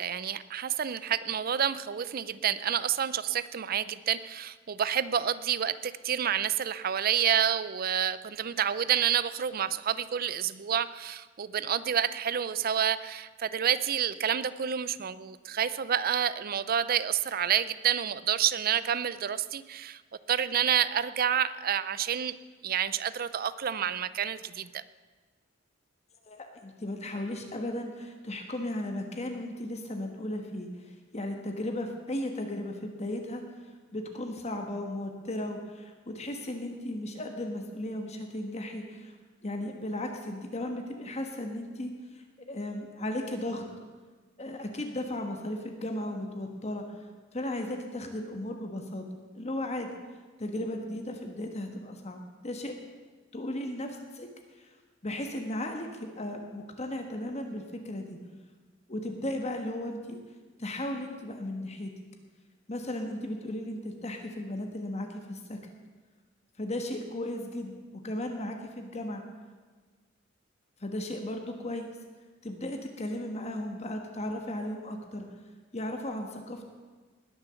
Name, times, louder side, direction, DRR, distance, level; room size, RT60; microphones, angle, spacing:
voice 1, 0.0-20.0 20.3-22.4 22.6-24.8, right 9 dB, 50° right, 16 dB, 0.5 m, -29 dB
voice 2, 26.2-33.4 33.9-39.2 39.4-43.6 44.4-49.0 49.3-49.9 50.4-52.8 53.3-54.3 54.6-54.7 55.0-58.2 58.9-60.2 60.6-61.9 62.7-65.6 66.6-69.2 70.8-71.9 72.4-75.2 75.7-76.6, left 1 dB, 35° left, 4 dB, 1.4 m, -36 dB
20.0 x 7.0 x 7.0 m, 1.4 s
head